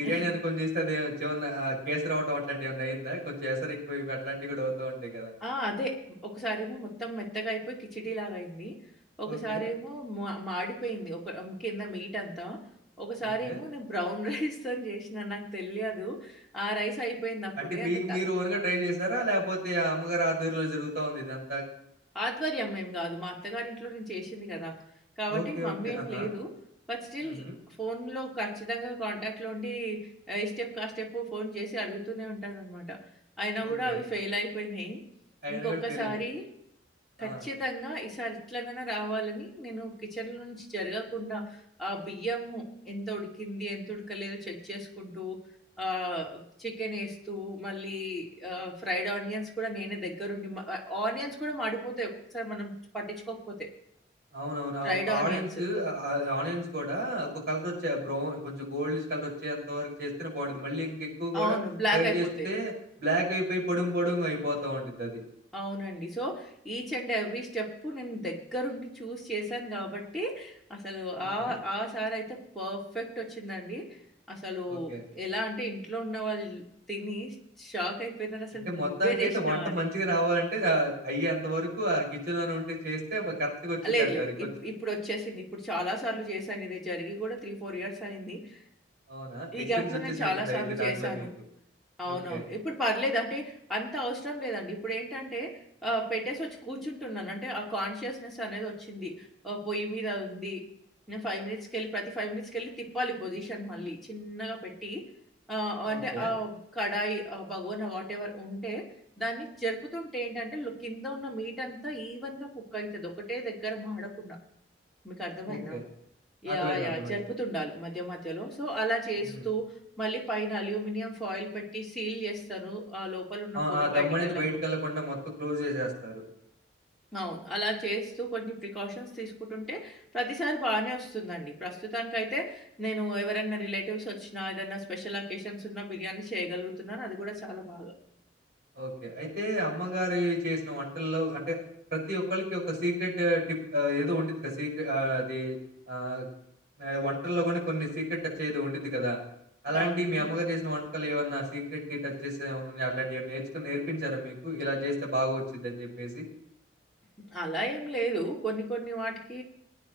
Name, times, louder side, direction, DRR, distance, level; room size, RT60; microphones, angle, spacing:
voice 1, 0.0-5.3 9.3-9.7 13.4-13.6 17.6-21.6 25.3-26.3 27.2-27.6 33.6-34.0 35.4-36.1 37.2-37.5 54.3-61.6 61.9-62.7 63.0-65.2 71.2-71.6 74.7-75.0 78.7-84.3 89.1-91.3 92.1-92.4 105.9-106.3 115.4-115.8 116.5-117.2 123.5-126.2 138.8-141.6 141.9-145.6 145.9-146.3 146.8-149.2 149.6-156.2, equal, 60° right, -3 dB, 5.7 m, -31 dB
voice 2, 5.4-8.8 9.2-12.7 13.0-18.2 22.1-24.8 25.2-26.6 26.9-33.0 33.4-35.0 35.5-36.5 37.2-45.4 45.8-53.7 54.8-55.6 61.3-62.5 65.5-74.0 74.3-79.9 83.8-88.6 89.5-91.3 92.0-100.6 101.1-105.1 105.5-108.9 109.2-114.4 115.0-115.8 116.4-124.7 127.1-137.9 149.7-150.3 157.2-159.4, right 1 dB, ahead, -4 dB, 2.3 m, -34 dB
19.5 x 9.8 x 3.1 m, 0.74 s
head